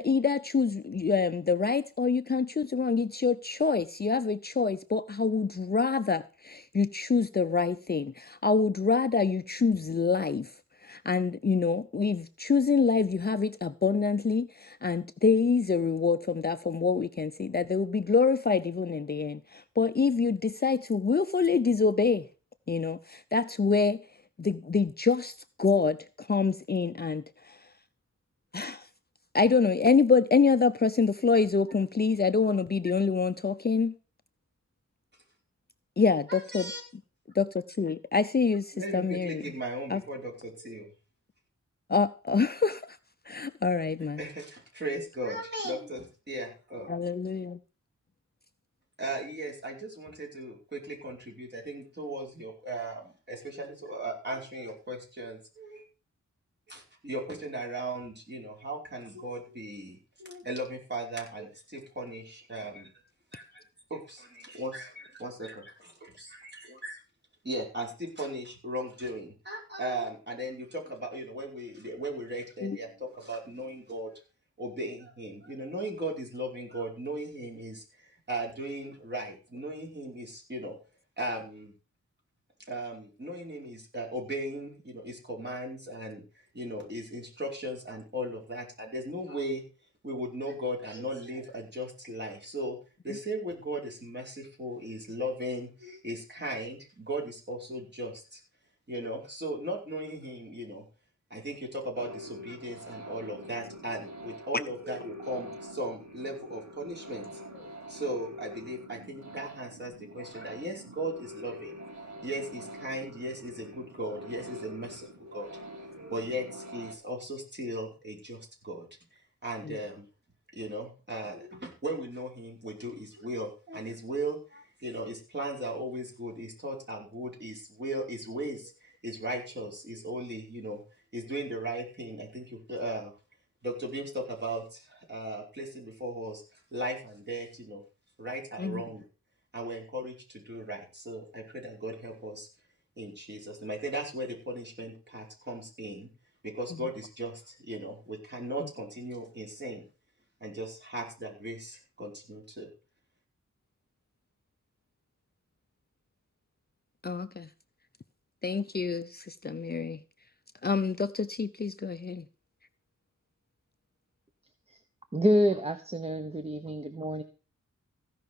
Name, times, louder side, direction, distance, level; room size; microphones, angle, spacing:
voice 1, 0.0-10.5 10.8-22.3 22.7-24.0 24.4-27.6 28.5-28.9 29.3-33.9 36.0-36.7 37.3-39.4 39.9-40.0 41.9-43.0 43.3-44.2 46.9-47.6 72.6-72.8 119.6-119.8 138.6-138.8 157.0-157.5 158.4-160.0 160.6-162.3, left 5 dB, 35° left, 0.6 m, -26 dB
voice 2, 36.3-36.8 38.7-40.9 44.2-46.9 49.0-55.8 56.7-62.9 63.3-63.6 63.9-67.0 67.4-74.1 74.6-80.8 81.2-81.7 82.7-86.2 86.5-89.6 90.0-92.8 93.0-98.4 98.9-100.8 101.3-111.7 112.2-115.6 116.0-120.1 120.6-130.8 131.1-133.1 133.6-137.8 138.2-139.0 139.5-142.5 143.0-146.1 146.4-149.8 150.4-152.7, right 1 dB, 35° right, 5.2 m, -37 dB
sound 1, 102.0-116.9, equal, 65° right, 4.4 m, -45 dB
voice 3, 165.1-167.2, equal, 20° right, 0.9 m, -27 dB
15.5 x 5.8 x 6.8 m
wide cardioid pair, 110°, 30 cm